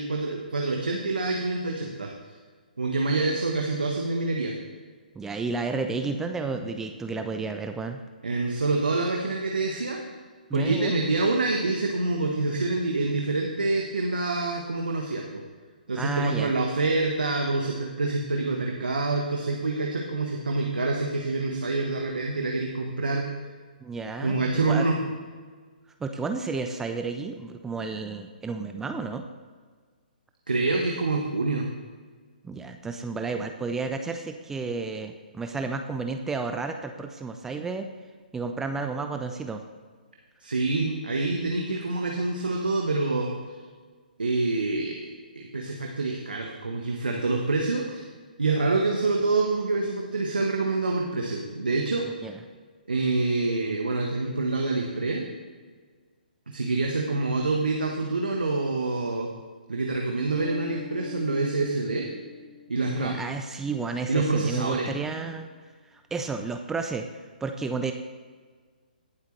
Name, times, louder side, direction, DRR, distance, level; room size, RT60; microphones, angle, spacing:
voice 1, 0.0-2.1 2.8-4.5 8.2-10.0 10.5-15.4 15.9-23.3 24.2-25.0 30.5-31.7 40.4-43.4 44.2-45.1 45.3-48.0 48.4-52.0 52.9-55.2 56.5-59.3 59.7-62.1 62.7-63.2 64.1-64.9, right 3 dB, 70° right, 0 dB, 1.4 m, -26 dB
voice 2, 5.2-8.0 10.5-11.0 16.0-16.6 23.8-24.9 26.0-29.3 32.4-37.9 38.3-39.6 52.0-52.4 62.9-65.5 65.9-67.9, right 4 dB, 10° right, 6 dB, 0.5 m, -32 dB
Bass guitar, 60.3-63.0, left 9 dB, 10° left, 2.3 m, -41 dB
18.0 x 8.1 x 3.3 m, 1.6 s
figure-of-eight pair, 130°, 5 cm